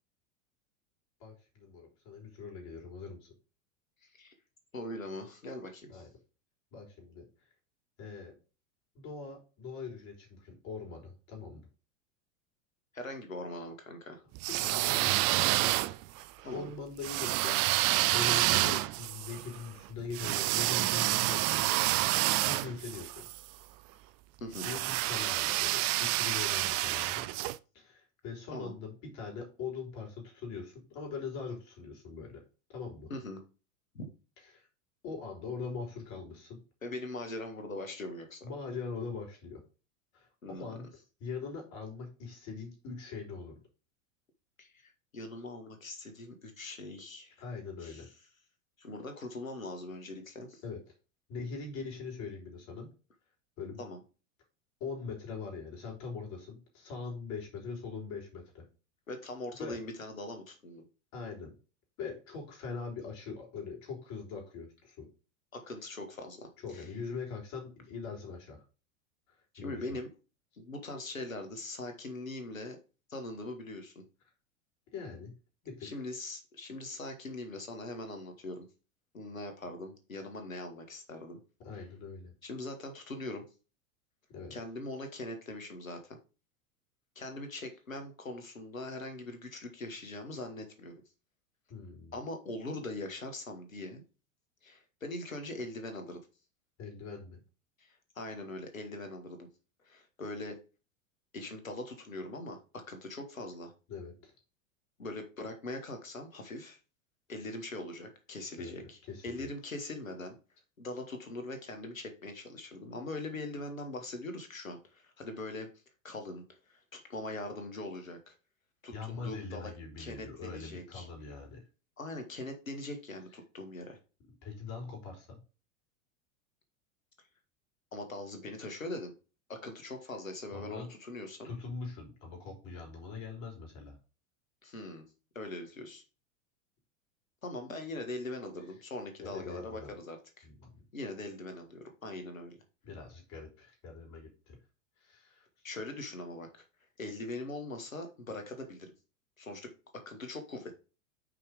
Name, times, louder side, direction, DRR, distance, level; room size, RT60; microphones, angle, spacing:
voice 1, 1.2-3.3 5.9-6.1 6.7-7.5 8.0-8.4 8.9-11.7 14.5-15.5 16.1-16.3 16.5-17.7 18.1-21.7 22.2-23.3 24.6-27.3 27.7-32.4 32.7-33.1 34.5-34.7 35.0-36.6 38.4-39.6 40.1-40.9 41.2-43.6 47.4-48.1 50.6-50.8 51.3-52.9 53.6-53.8 54.8-58.7 59.6-59.8 61.1-61.5 62.0-65.1 66.6-68.6 69.3-70.0 74.9-75.3 75.6-75.9 81.6-82.3 84.3-84.6 91.7-92.2 96.8-97.4 103.9-104.3 108.6-108.7 109.1-109.5 118.9-121.6 124.4-125.4 130.5-130.9 131.4-134.0 139.2-139.9 140.4-140.8 142.8-144.6 145.0-145.7, left 5 dB, 45° left, 0 dB, 3.8 m, -42 dB
voice 2, 4.0-4.3 4.7-6.1 12.9-14.2 16.4-16.7 24.4-24.7 28.5-28.7 33.1-33.4 33.9-34.0 36.8-38.4 40.4-40.7 44.6-47.4 47.8-48.0 48.8-50.6 53.8-54.0 59.1-60.9 65.5-66.9 69.5-70.1 70.6-72.8 73.1-74.0 75.8-78.7 79.1-81.4 81.7-81.8 82.4-83.4 84.5-86.2 87.1-90.9 92.1-94.0 94.6-96.2 97.8-99.5 99.8-100.6 101.3-102.6 102.9-103.7 105.0-106.8 107.3-110.4 110.8-115.7 116.0-118.3 118.8-119.7 120.0-121.1 122.0-124.0 127.9-129.1 129.5-131.5 134.6-135.0 135.3-136.0 137.4-140.5 140.9-142.6 145.6-146.6 147.0-148.9 149.4-149.7 150.0-150.7, left 2 dB, 90° left, 6 dB, 1.7 m, -41 dB
sound 1, 14.3-16.2 17.0-23.4 24.5-27.6, right 17 dB, 40° right, 0.4 m, -29 dB
5.9 x 4.9 x 4.9 m, 0.33 s
hypercardioid pair, 90°, 39 cm